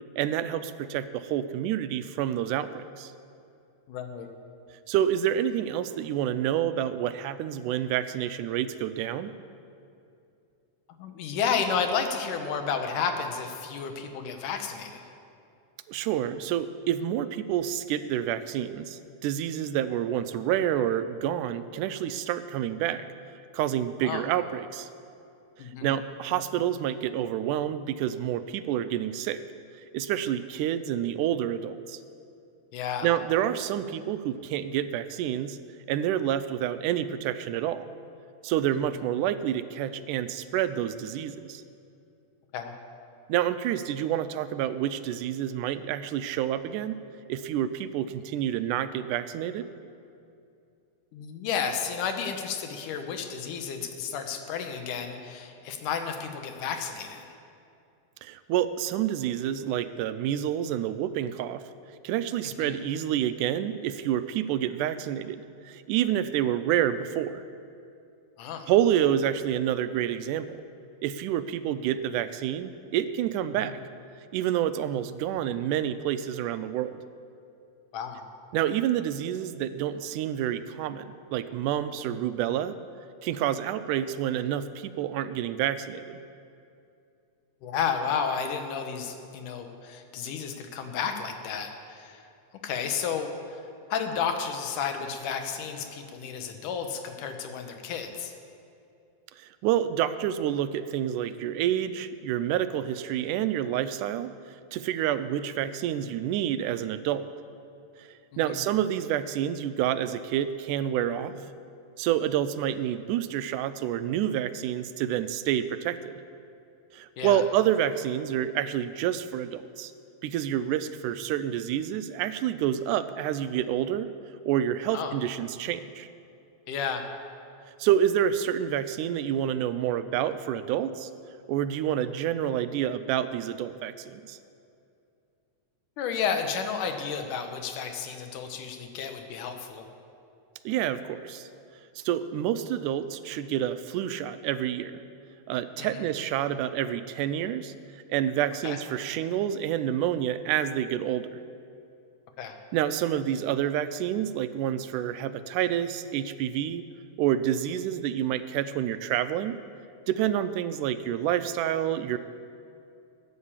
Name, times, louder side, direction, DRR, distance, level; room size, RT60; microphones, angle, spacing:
voice 1, 0.2-3.1 4.9-9.3 15.9-23.0 23.5-24.9 25.8-29.4 29.9-32.0 33.0-35.6 35.9-37.9 38.4-41.6 43.3-47.0 47.3-49.7 58.2-61.6 62.0-67.4 68.7-70.6 71.0-73.8 74.3-77.0 78.5-82.8 83.2-86.2 99.4-104.3 104.7-107.3 108.0-108.1 108.4-111.3 112.0-116.1 116.9-119.9 120.2-124.1 124.5-126.1 127.8-131.1 131.5-134.4 140.7-141.5 142.0-145.0 145.5-147.7 148.1-151.3 152.7-156.9 157.2-159.6 160.1-162.2, right 11 dB, 90° right, 12 dB, 2.1 m, -28 dB
voice 2, 3.9-4.3 11.0-15.1 24.0-24.2 25.6-25.9 32.7-33.1 38.8-38.9 42.5-42.7 51.1-57.3 62.6-62.8 68.4-68.7 73.6-73.7 77.9-78.2 82.1-82.2 87.6-92.2 92.6-93.6 93.9-98.3 108.3-108.6 117.2-117.4 124.9-125.2 126.7-127.1 136.0-139.8 145.8-146.1 148.6-148.8 152.4-152.6, left 6 dB, 85° left, 6 dB, 2.6 m, -32 dB
15.0 x 9.5 x 7.3 m, 2.6 s
omnidirectional pair, 3.5 m